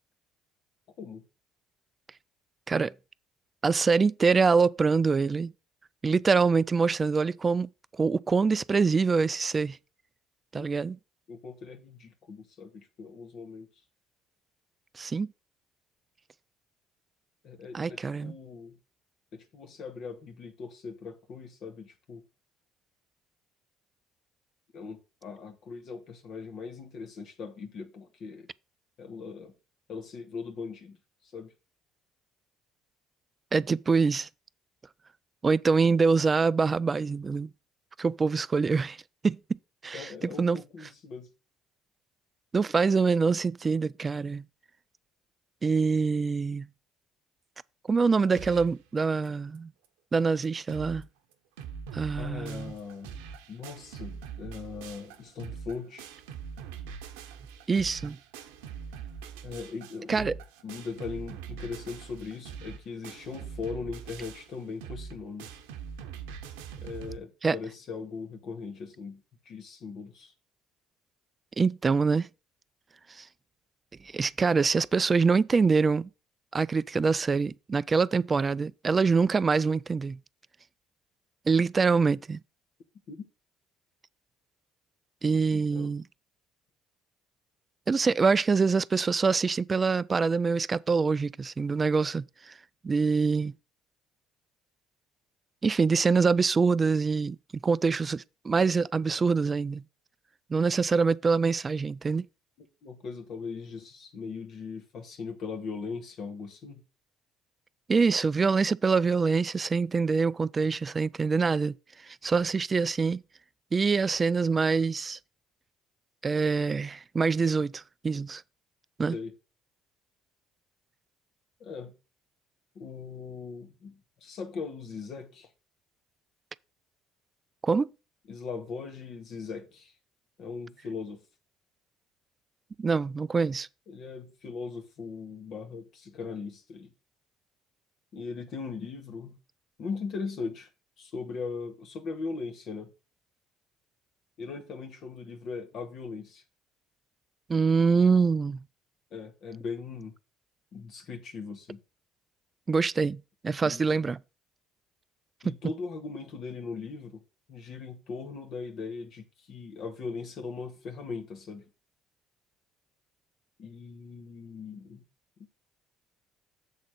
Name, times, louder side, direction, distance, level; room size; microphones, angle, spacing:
voice 1, 3.6-5.5 6.0-9.8 10.5-11.0 15.0-15.3 17.7-18.3 33.5-34.3 35.4-37.5 38.0-39.0 39.2-39.4 39.8-40.1 40.4-40.6 42.5-44.4 45.6-46.7 47.9-49.7 50.1-51.0 51.9-52.7 57.7-58.2 60.1-60.3 67.4-67.6 71.6-72.3 73.2-73.3 74.1-76.1 76.5-80.2 81.5-82.4 85.2-86.0 87.9-92.5 92.8-93.5 95.6-97.4 97.6-99.8 100.5-102.2 107.9-111.7 112.1-113.2 113.7-115.2 116.2-118.4 119.0-119.2 127.6-127.9 132.8-133.7 147.5-148.6 152.7-154.2 155.4-155.6, right 4 dB, 30° right, 0.4 m, -25 dB
voice 2, 11.3-13.7 17.4-18.8 19.3-22.2 24.7-28.5 29.0-29.5 29.9-31.0 31.2-31.5 39.9-41.3 52.2-53.2 53.5-56.1 59.4-60.4 60.6-65.5 66.8-70.3 83.1-83.3 85.4-85.9 102.8-106.8 119.1-119.3 121.6-121.9 122.8-125.5 128.3-130.0 130.4-131.2 133.9-136.9 138.1-139.4 139.8-140.7 141.0-142.9 144.4-146.4 149.1-150.2 150.7-151.8 153.6-154.1 155.4-157.2 157.5-161.7 163.6-165.0, left 5 dB, 60° left, 1.9 m, -39 dB
sound 1, 48.3-48.8 49.2-49.3 49.5-49.6 50.1-50.2 50.4-51.0 51.3-67.2, right 7 dB, 80° right, 0.8 m, -42 dB
7.3 x 4.0 x 6.4 m
hypercardioid pair, 60°, 0 cm